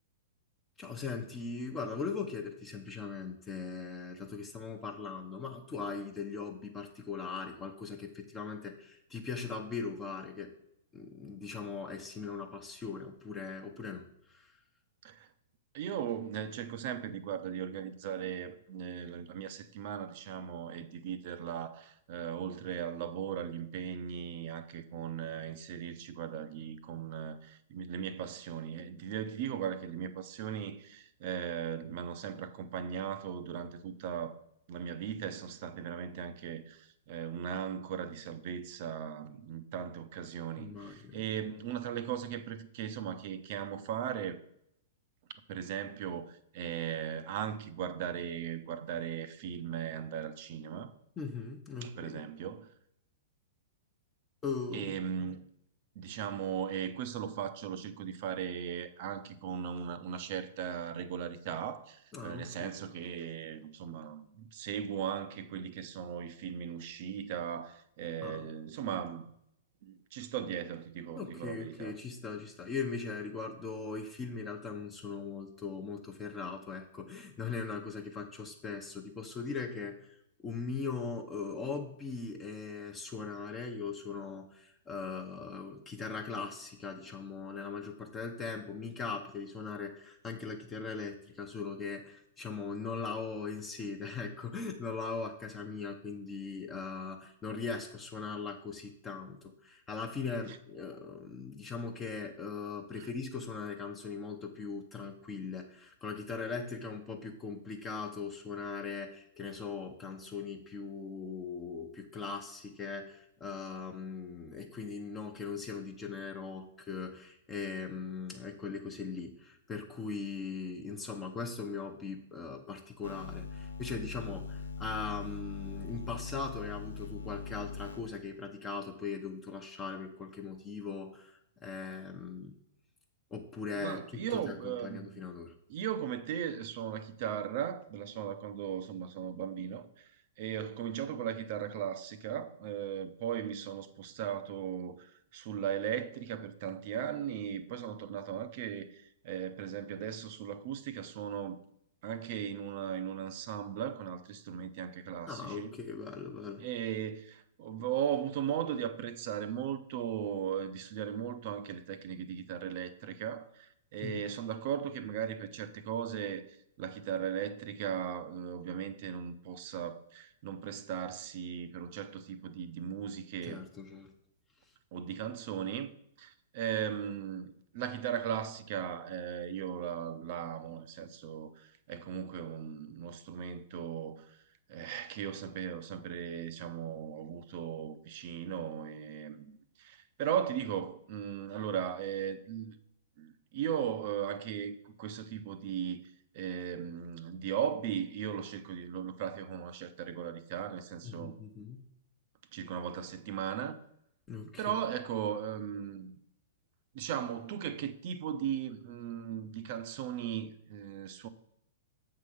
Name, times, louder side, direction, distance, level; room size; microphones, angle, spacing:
voice 1, 0.8-10.5 10.9-14.6 40.6-41.2 51.2-52.2 54.4-55.4 62.1-62.7 68.2-68.5 71.2-132.6 133.3-135.5 155.3-156.7 164.0-164.2 173.4-174.1 201.0-201.9 204.3-204.6, left 5 dB, 20° left, 0.8 m, -40 dB
voice 2, 15.7-34.4 34.7-44.4 45.5-50.9 51.8-52.7 54.7-55.4 56.0-69.3 69.8-71.9 103.0-103.1 133.7-135.2 135.7-140.1 140.4-151.6 152.0-155.7 156.6-173.6 174.9-175.9 176.2-184.4 184.7-192.8 193.2-196.0 196.3-201.4 202.5-203.8 204.4-206.1 206.9-211.3, right 9 dB, 50° right, 0.6 m, -37 dB
sound 1, 123.0-128.5, left 5 dB, 80° left, 0.8 m, -42 dB
7.4 x 3.8 x 6.4 m
figure-of-eight pair, 110°, 0 cm